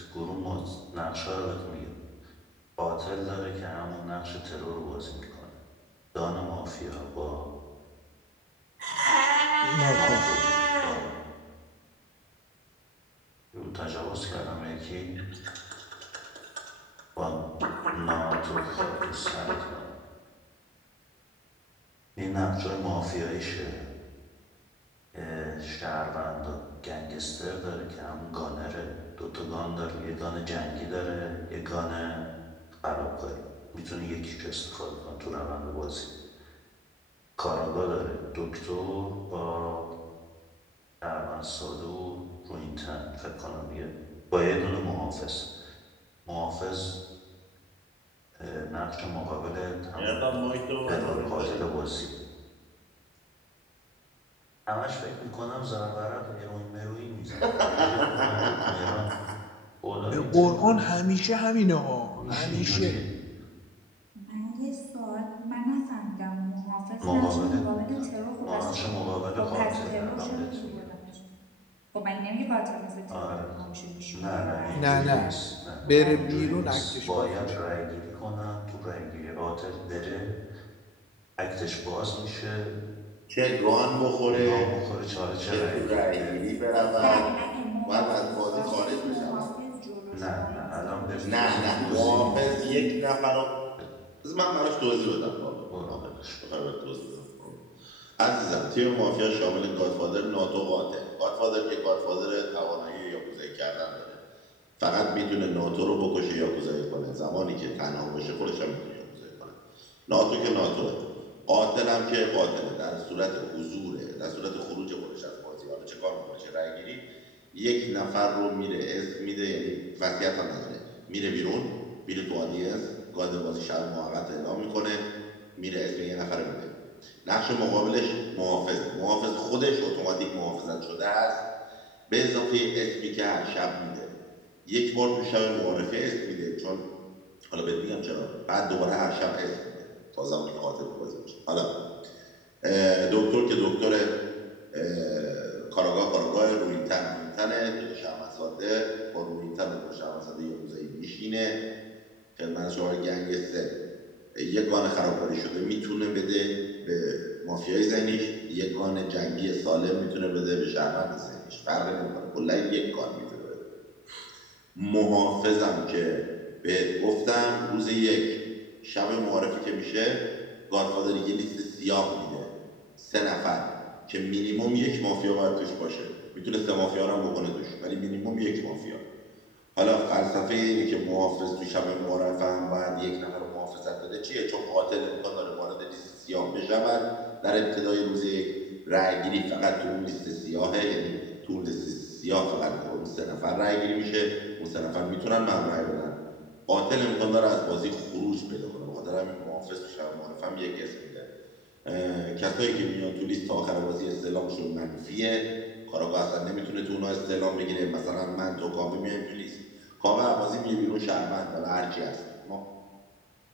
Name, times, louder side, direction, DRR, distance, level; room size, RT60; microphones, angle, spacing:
voice 1, 0.0-1.9 2.2-2.3 2.8-5.5 6.1-7.5 9.9-10.4 10.8-11.1 13.5-15.2 17.2-17.5 17.9-19.8 22.2-23.9 25.1-32.3 32.8-33.4 33.7-36.1 36.4-36.5 37.4-39.9 41.0-43.9 44.3-45.7 46.3-47.0 48.4-50.2 50.9-52.1 54.7-58.4 58.7-59.1 59.8-60.8 62.1-63.0 67.0-67.6 68.0-68.1 68.4-70.7 73.1-73.7 74.1-80.6 81.4-82.8 84.3-86.4 87.0-87.1 90.1-92.5 95.7-96.4, equal, ahead, -6 dB, 4.5 m, -34 dB
voice 2, 8.8-11.0 16.1-16.2 17.8-17.9 18.8-18.9 19.5-19.6 50.0-51.5 57.3-59.2 83.3-84.7 85.5-87.2 87.9-89.5 91.2-93.5 94.2-95.6 95.9-96.0 96.4-97.5 97.8-104.1 104.8-109.5 109.8-110.9 111.5-117.0 117.5-120.8 121.1-121.7 122.1-125.0 125.6-126.6 127.0-131.4 132.1-134.1 134.7-136.8 137.5-139.9 140.2-141.2 141.5-141.7 142.6-144.1 144.7-148.8 149.1-151.5 152.4-153.7 154.3-156.5 156.8-163.6 164.1-164.3 164.7-166.2 166.6-168.4 168.8-170.2 170.7-172.5 173.0-173.6 174.1-176.1 176.4-179.0 179.8-187.0 187.4-188.5 188.9-191.1 191.5-194.3 194.6-196.1 196.7-201.3 201.8-205.4 205.9-209.6 210.0-212.6, right 1 dB, 45° right, -1 dB, 2.9 m, -28 dB
voice 3, 9.6-10.2 60.1-63.0 74.7-75.3 75.8-77.3, left 2 dB, 35° left, 10 dB, 0.5 m, -25 dB
voice 4, 64.1-68.8 69.4-71.1 71.9-75.3 76.0-76.1 87.0-90.7 91.0-92.9, right 1 dB, 80° right, -2 dB, 3.1 m, -33 dB
25.5 x 12.0 x 3.8 m, 1.5 s
head